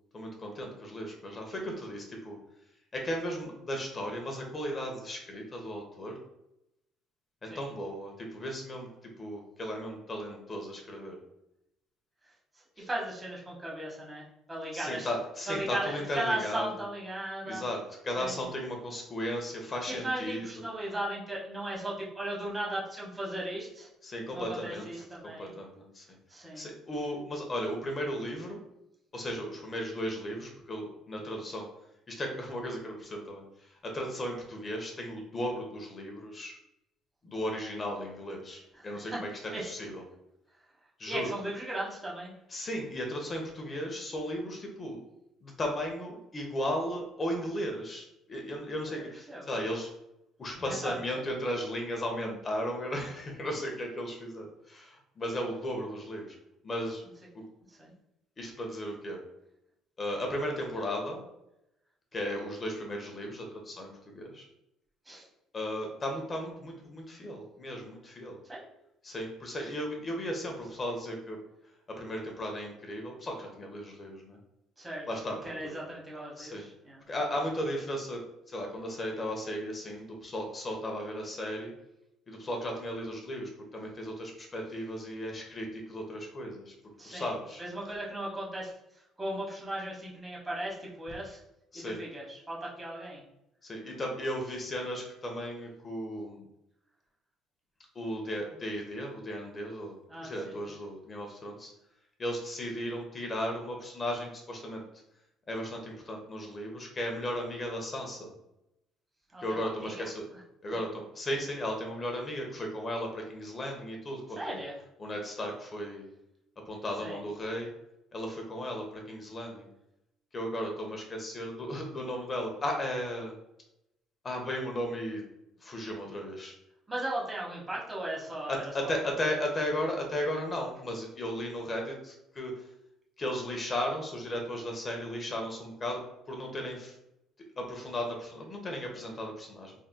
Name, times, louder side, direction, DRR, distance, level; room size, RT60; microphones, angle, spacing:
voice 1, 0.1-2.4 2.9-6.2 7.5-8.9 9.2-11.2 12.8-12.9 14.7-16.7 17.4-20.5 24.0-24.9 25.2-26.0 26.6-28.6 29.1-31.6 32.1-33.4 33.8-36.5 37.2-39.3 39.6-40.0 41.0-41.3 42.5-45.0 45.4-49.9 50.4-56.3 56.6-57.0 57.3-57.4 58.4-59.2 60.0-61.2 62.1-64.5 65.5-68.4 69.0-71.4 72.0-74.4 75.1-75.7 76.4-76.6 77.1-78.2 78.5-81.7 82.3-86.7 87.0-87.6 91.7-92.0 93.6-96.4 97.9-101.7 102.2-104.8 105.5-108.3 109.4-110.2 110.6-114.6 115.0-116.1 116.7-117.7 118.1-119.7 120.3-123.3 124.2-125.2 125.6-126.5 128.5-132.5 133.2-136.0 136.3-136.9 137.6-139.8, equal, 25° left, 2 dB, 0.8 m, -35 dB
voice 2, 12.9-15.1 15.5-17.6 18.2-18.4 19.8-23.9 24.3-25.5 26.3-26.7 38.7-39.2 39.5-39.6 41.0-42.3 48.9-49.5 50.6-51.4 57.7-57.9 65.0-65.3 68.4-68.6 69.6-69.7 74.8-75.1 75.4-77.0 87.0-88.7 89.2-91.4 91.7-93.2 100.1-100.6 109.3-110.1 110.7-110.8 114.4-114.8 117.0-117.2 126.9-129.0, right 1 dB, 15° right, -4 dB, 1.2 m, -37 dB
4.1 x 3.6 x 2.2 m, 0.84 s
cardioid pair, 140°, 0 cm